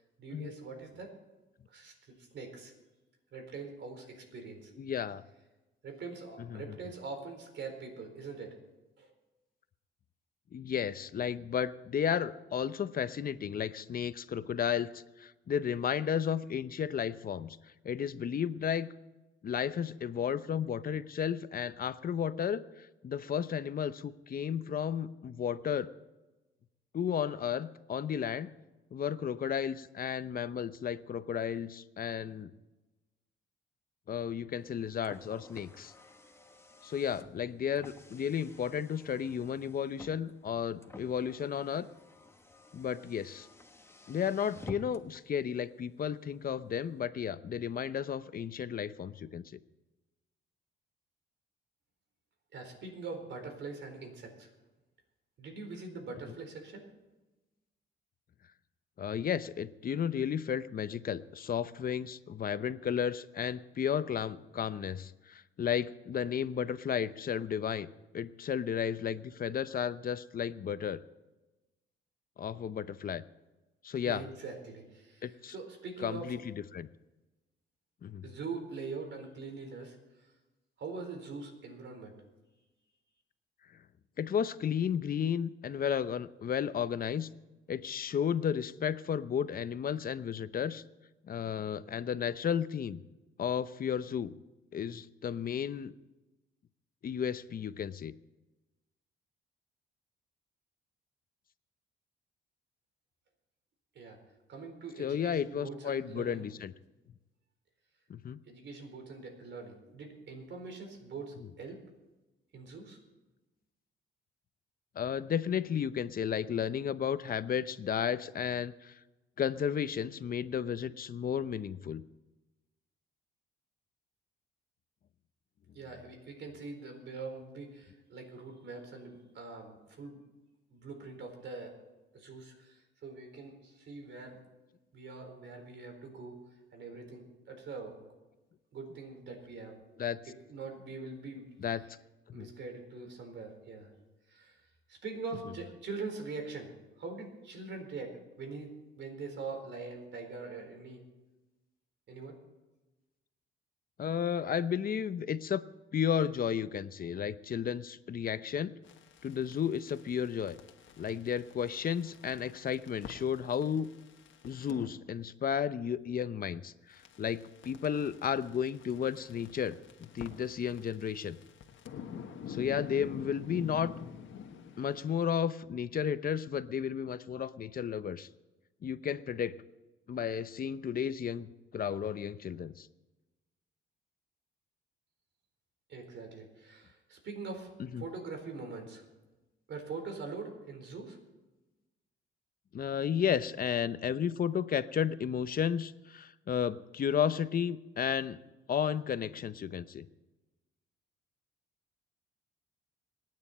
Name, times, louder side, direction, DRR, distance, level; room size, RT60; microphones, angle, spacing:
voice 1, 0.2-1.1 1.7-2.7 3.3-4.7 5.8-8.6 9.0-9.1 52.5-54.5 55.4-56.9 74.0-76.3 78.2-80.3 80.8-82.2 103.9-104.2 104.5-106.5 108.5-111.8 112.5-113.0 125.7-130.2 130.7-131.8 132.1-134.4 134.9-136.4 136.7-138.1 138.7-139.8 140.3-141.5 142.3-143.9 144.3-151.0 152.1-152.4 185.9-189.0 189.7-191.2, right 4 dB, 65° right, 4 dB, 4.3 m, -43 dB
voice 2, 4.8-5.2 6.4-6.7 10.5-17.6 17.8-18.9 19.4-25.9 26.9-28.5 28.9-32.5 34.1-35.9 36.8-41.9 42.7-43.5 44.1-49.6 59.0-67.9 68.1-71.0 72.4-73.2 73.8-74.2 75.2-75.5 76.0-76.9 78.0-78.2 84.2-87.3 87.7-90.8 91.2-93.0 93.4-94.3 94.7-95.9 97.0-98.1 105.0-106.7 108.1-108.4 115.0-119.0 119.4-122.0 140.0-140.2 141.6-141.9 142.3-142.5 154.0-155.6 155.9-158.7 159.2-160.6 161.0-163.9 164.4-171.4 172.5-174.0 174.8-178.3 178.8-179.6 180.1-182.9 187.9-188.0 192.7-198.4 198.7-200.1, left 8 dB, 45° left, 13 dB, 0.8 m, -33 dB
Car, 34.6-45.2, left 3 dB, 10° left, 1.2 m, -52 dB
sound 1, 158.8-164.9 166.9-175.1, left 8 dB, 75° left, 1.4 m, -48 dB
26.5 x 9.6 x 4.3 m, 1.1 s
cardioid pair, 90°, 20 cm